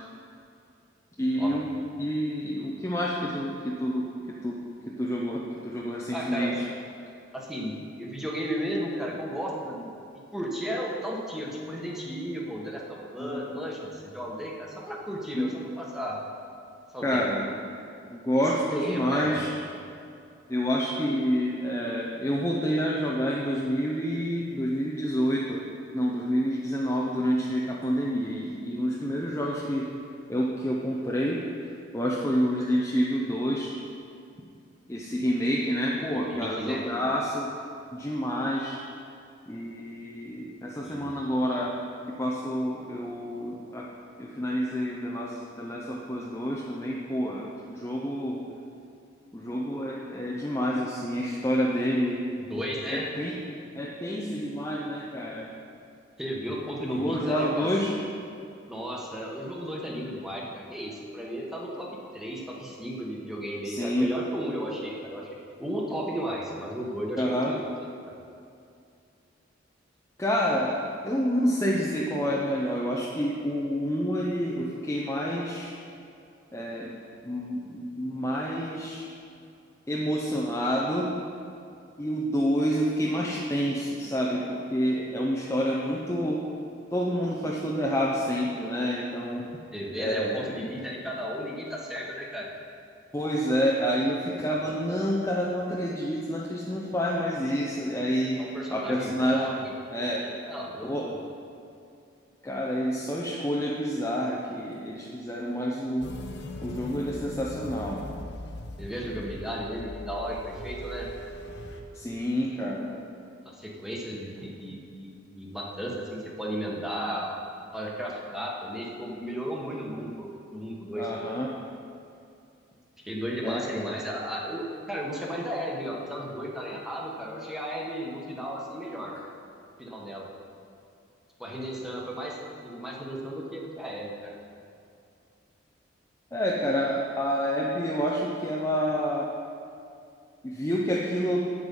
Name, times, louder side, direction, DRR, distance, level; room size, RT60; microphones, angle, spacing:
voice 1, 1.2-1.7 2.0-4.1 4.4-4.6 5.0-6.5 13.2-13.4 15.3-15.5 17.0-17.6 18.1-19.5 20.5-25.6 25.9-29.9 30.3-33.7 34.9-37.5 37.9-38.8 39.5-41.7 42.1-43.9 44.2-48.4 49.3-52.2 52.9-53.3 53.7-55.5 56.8-57.9 63.6-64.1 67.2-67.5 70.2-75.7 76.5-76.9 77.2-79.0 79.9-81.1 82.0-86.4 86.9-89.5 90.0-90.6 93.1-98.4 98.7-99.5 99.9-100.2 100.8-101.1 102.4-106.1 106.6-108.0 111.9-113.0 121.0-121.5 123.4-123.9 136.3-139.3 140.4-141.4, equal, 15° left, -4 dB, 0.6 m, -28 dB
voice 2, 6.1-6.6 7.3-9.9 10.3-16.2 16.9-17.2 18.5-19.4 36.1-36.8 40.8-41.2 52.5-53.0 56.2-57.7 58.7-61.9 62.1-65.3 65.6-67.6 89.7-92.5 98.4-99.7 100.5-101.1 108.8-111.1 113.5-117.4 117.7-121.1 123.0-129.2 129.8-130.3 131.4-132.4 132.6-134.3, equal, ahead, -3 dB, 1.2 m, -34 dB
sound 1, 106.0-111.8, left 1 dB, 60° left, 0.8 m, -39 dB
8.1 x 8.0 x 5.4 m, 2.5 s
head